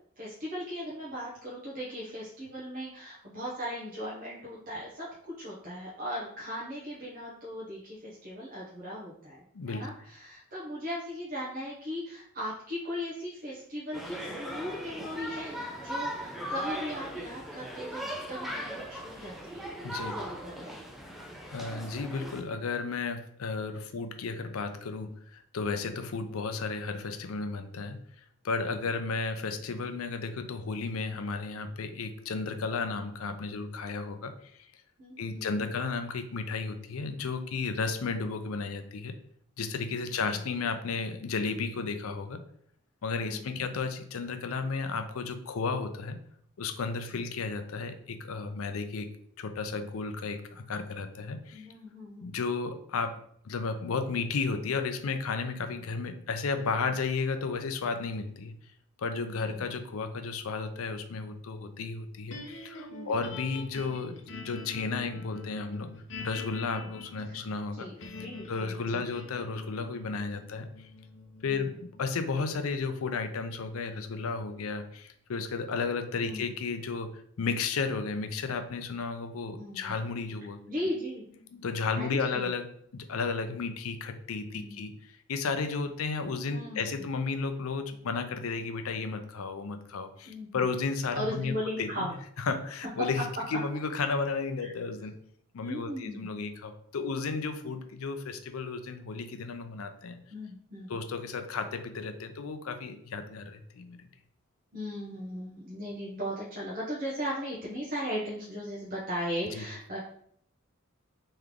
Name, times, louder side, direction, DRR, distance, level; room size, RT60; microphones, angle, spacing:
voice 1, 0.2-19.6 20.0-20.8 35.0-35.6 43.2-43.6 47.1-47.2 51.5-52.3 59.4-59.6 62.9-63.3 67.3-67.4 67.7-69.0 71.5-71.7 76.2-76.5 79.5-79.9 80.7-81.4 82.0-82.5 84.5-84.9 86.5-87.0 90.2-90.6 91.1-92.1 94.6-94.7 95.6-96.3 100.3-100.9 104.7-110.0, equal, 40° right, -8 dB, 1.0 m, -38 dB
voice 2, 9.5-9.9 19.8-20.1 21.5-28.0 28.4-34.3 35.2-39.1 39.6-42.4 43.0-46.2 46.6-49.1 49.4-51.7 52.2-53.2 53.4-58.5 59.0-65.9 66.2-68.2 68.5-70.7 71.4-77.1 77.4-80.6 81.5-92.1 92.4-95.1 95.5-100.2 100.9-104.1 109.5-109.6, left 4 dB, 80° left, 8 dB, 0.5 m, -33 dB
sound 1, 13.9-22.4, equal, ahead, 0.4 m, -38 dB
sound 2, 62.3-74.6, left 3 dB, 55° left, 0.8 m, -44 dB
3.4 x 3.2 x 3.7 m, 0.64 s
head